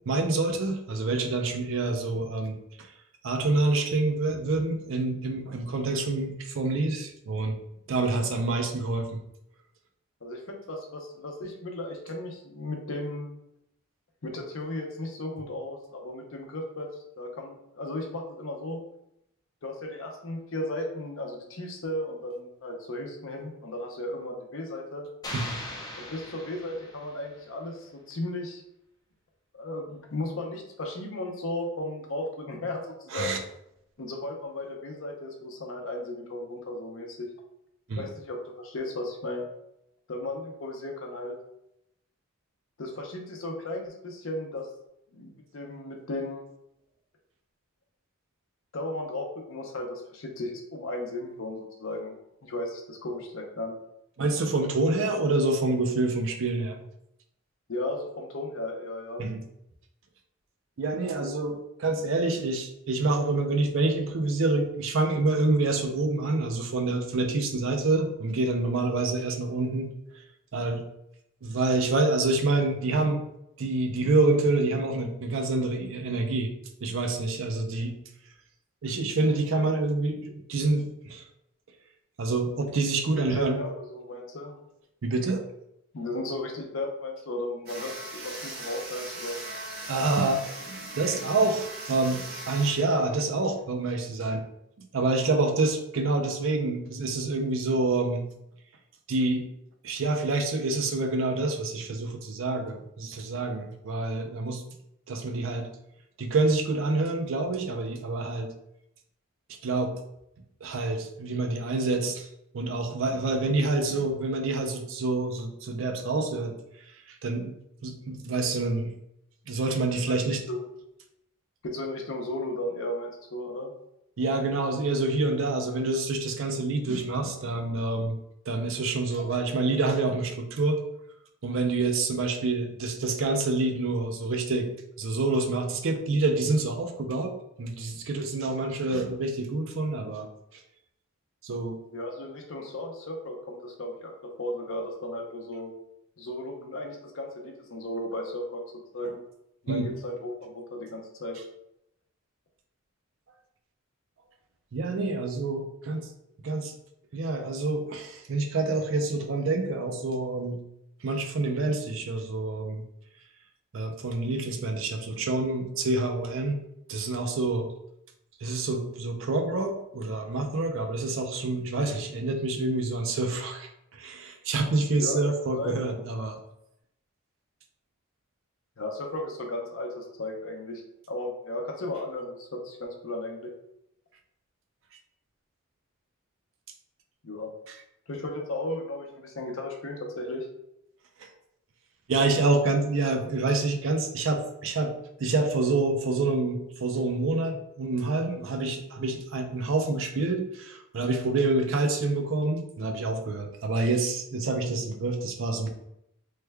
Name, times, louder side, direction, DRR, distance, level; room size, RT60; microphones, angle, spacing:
voice 1, 0.1-2.6 3.2-7.6 7.9-9.2 25.3-25.6 33.1-33.4 37.9-38.0 54.2-56.8 59.2-59.4 60.8-69.9 70.5-70.8 71.4-73.3 73.6-76.5 76.8-77.9 78.8-81.2 82.2-83.6 85.0-85.4 89.9-94.4 94.9-98.3 99.1-99.4 99.8-104.6 105.1-105.7 106.2-108.5 109.6-109.9 110.6-112.3 112.5-116.6 117.1-117.5 117.8-118.9 119.5-120.4 124.2-128.2 128.5-130.8 131.4-134.7 135.0-137.3 137.6-140.3 141.4-141.8 149.7-149.9 154.7-156.1 156.4-156.7 157.1-160.6 161.0-162.8 163.7-166.6 166.9-167.7 168.4-176.4 191.2-191.3 192.1-194.9 195.2-205.7, right 3 dB, 65° right, 4 dB, 0.5 m, -27 dB
voice 2, 10.2-13.3 14.2-16.9 17.2-18.8 19.6-25.1 26.0-28.6 29.5-33.4 34.0-37.3 38.0-39.5 40.1-41.4 42.8-44.7 45.1-46.4 48.7-52.2 52.4-53.8 57.7-59.2 83.2-84.6 85.9-89.4 120.1-120.6 121.6-123.7 129.2-129.3 141.9-145.7 146.2-148.6 148.9-149.2 149.6-151.4 175.0-175.2 175.6-176.0 178.8-180.8 181.1-183.5 187.2-187.5 188.1-190.5, left 1 dB, 70° left, 2 dB, 0.6 m, -35 dB
sound 1, 25.2-27.4, left 1 dB, 20° left, 0.4 m, -39 dB
sound 2, 87.7-93.6, right 2 dB, 45° right, 0.9 m, -40 dB
3.2 x 2.2 x 3.3 m, 0.79 s
head